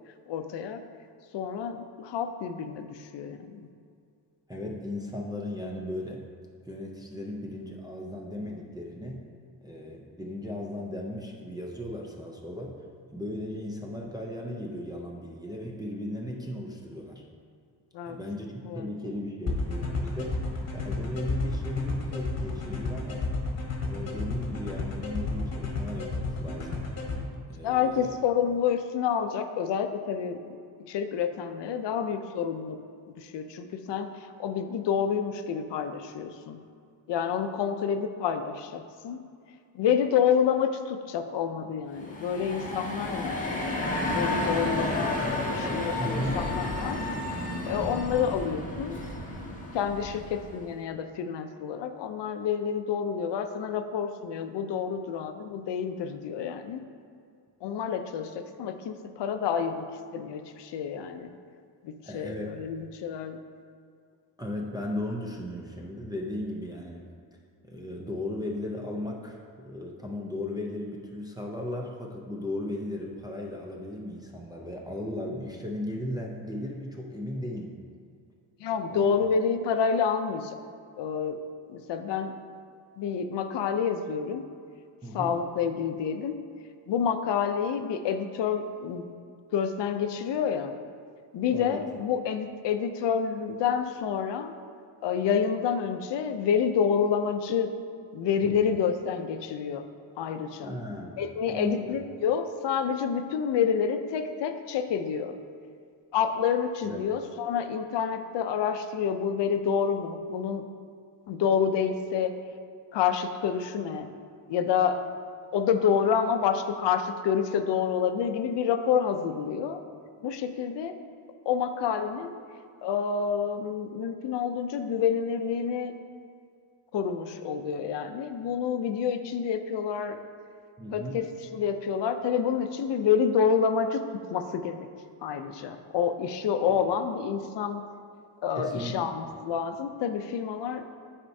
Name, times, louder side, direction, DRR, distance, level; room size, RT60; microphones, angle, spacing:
voice 1, 0.3-0.8 1.3-3.7 17.9-18.2 18.6-18.9 27.6-30.4 30.9-32.8 33.2-36.6 37.1-39.2 39.7-45.2 45.5-47.0 47.7-49.0 49.7-56.8 57.6-59.9 60.1-61.3 61.8-63.4 78.6-80.6 81.0-81.4 81.7-82.4 83.0-84.4 85.1-86.4 86.9-89.1 89.5-90.7 91.3-94.5 95.0-97.7 98.1-99.9 100.2-100.7 101.2-105.4 106.1-110.7 111.3-112.4 112.9-114.1 114.5-115.1 115.5-119.8 120.2-121.0 121.5-122.3 122.8-125.9 126.9-130.2 130.9-134.0 134.3-134.9 135.2-137.8 138.4-140.8, left 7 dB, 65° left, 8 dB, 0.5 m, -28 dB
voice 2, 4.5-6.3 6.7-9.3 9.6-12.8 13.1-17.2 18.1-20.4 20.7-23.3 23.9-26.9 27.5-28.2 46.0-46.4 62.0-62.7 64.4-67.1 67.6-77.8 78.9-79.2 85.0-85.4 91.5-91.9 98.4-98.5 100.6-101.2 101.5-102.0 106.8-107.0 130.8-131.2 136.7-136.8 138.5-139.2, left 1 dB, 10° right, -2 dB, 0.4 m, -36 dB
sound 1, 19.5-27.2, left 3 dB, 35° left, 1.1 m, -31 dB
sound 2, 41.9-50.6, left 1 dB, 15° left, 0.8 m, -31 dB
9.7 x 4.3 x 2.7 m, 2.3 s
wide cardioid pair, 155°, 46 cm